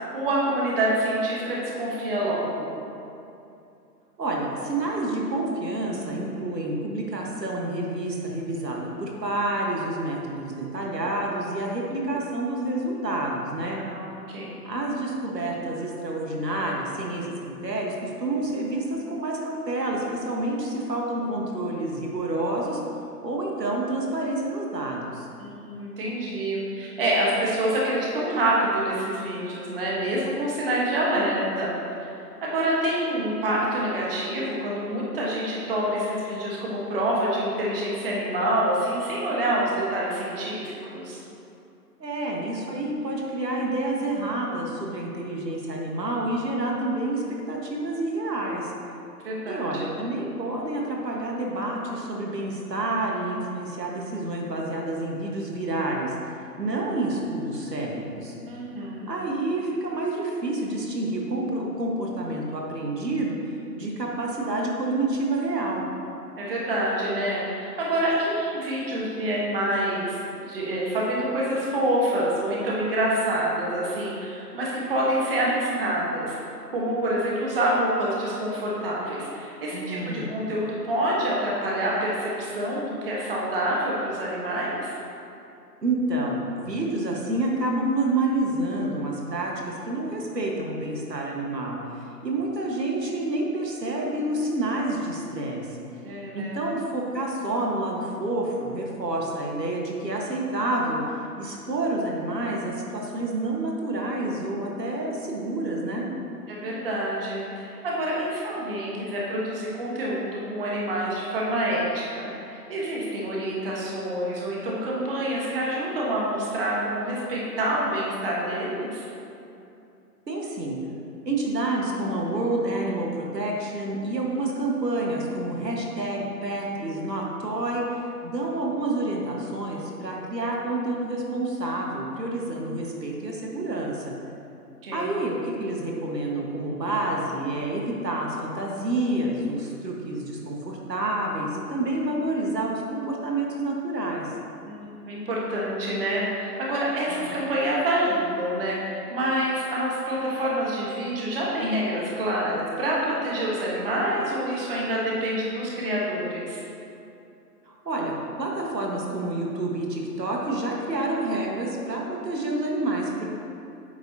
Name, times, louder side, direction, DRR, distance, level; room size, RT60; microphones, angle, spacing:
voice 1, 0.1-2.7 13.7-14.5 25.4-31.7 32.4-41.2 49.2-49.9 58.5-59.0 66.4-76.4 76.7-84.9 96.0-96.6 106.5-119.0 134.8-135.1 144.7-156.6, right 1 dB, 35° right, -4 dB, 1.4 m, -27 dB
voice 2, 4.2-13.8 14.6-22.8 23.2-25.3 42.0-48.7 49.5-56.1 56.6-58.3 59.1-63.4 63.8-65.8 79.7-80.2 85.8-91.8 92.2-95.7 96.3-101.0 101.4-106.1 120.3-120.8 121.2-127.9 128.2-134.1 134.9-144.3 147.1-147.3 157.7-158.1 158.4-163.2, right 2 dB, 75° right, -1 dB, 1.6 m, -28 dB
9.1 x 7.2 x 2.8 m, 2.6 s
figure-of-eight pair, 145°, 49 cm